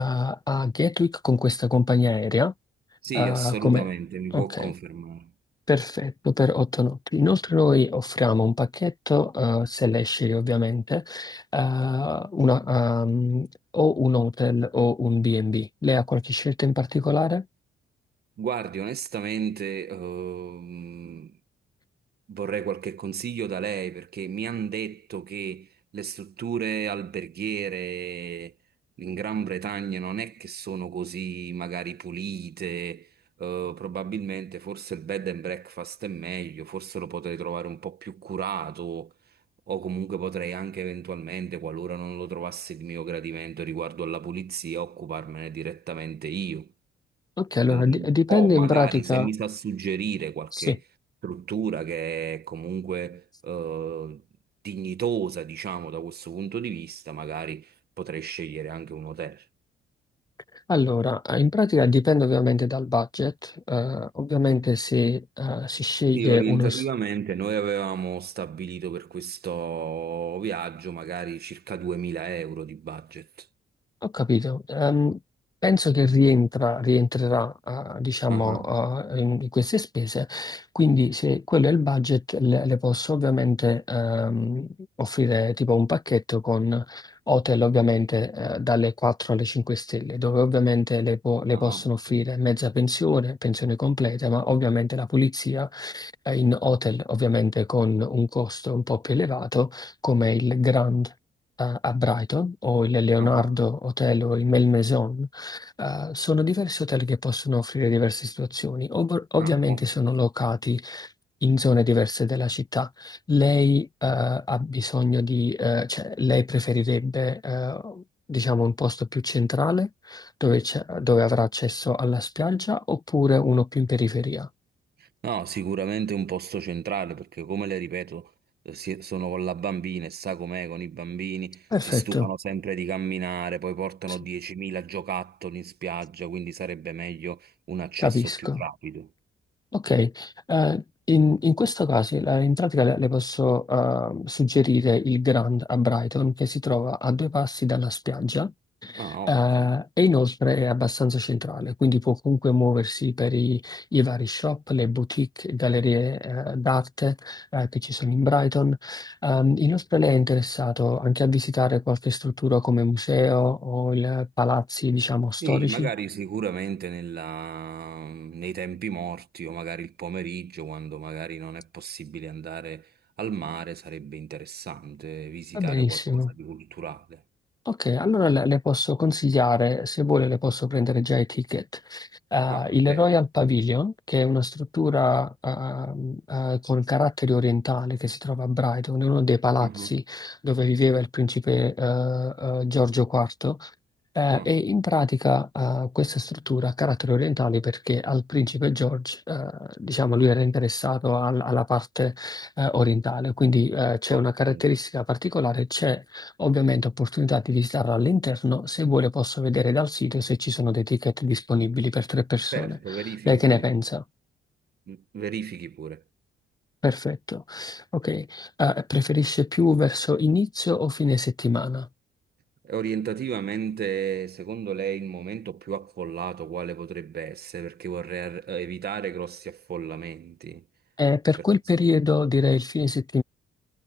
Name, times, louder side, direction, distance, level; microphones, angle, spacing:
voice 1, 0.0-2.5 3.1-3.9 4.3-4.7 5.7-13.5 13.7-17.5 47.4-49.3 50.5-50.8 60.7-66.8 74.0-75.2 75.6-101.1 101.6-111.1 111.4-118.0 118.3-124.5 131.7-132.3 134.1-134.2 138.0-138.6 139.7-148.5 148.8-165.9 175.5-176.3 177.7-193.7 194.1-214.0 216.8-221.9 231.0-233.2, left 4 dB, 20° left, 0.4 m, -23 dB
voice 2, 3.0-5.3 18.4-21.4 22.3-25.7 25.9-28.5 29.0-33.1 33.4-39.1 39.7-46.7 47.7-50.8 51.2-54.2 54.6-59.4 66.1-73.5 78.3-78.7 91.5-92.2 103.2-103.5 109.4-109.8 125.0-128.3 128.6-139.1 149.0-149.7 165.4-172.9 173.2-177.2 182.5-183.0 189.6-189.9 194.3-194.5 204.1-204.6 212.5-213.7 214.9-216.0 222.6-230.6 231.8-232.0, right 8 dB, 55° right, 1.6 m, -32 dB
cardioid pair, 90°, 20 cm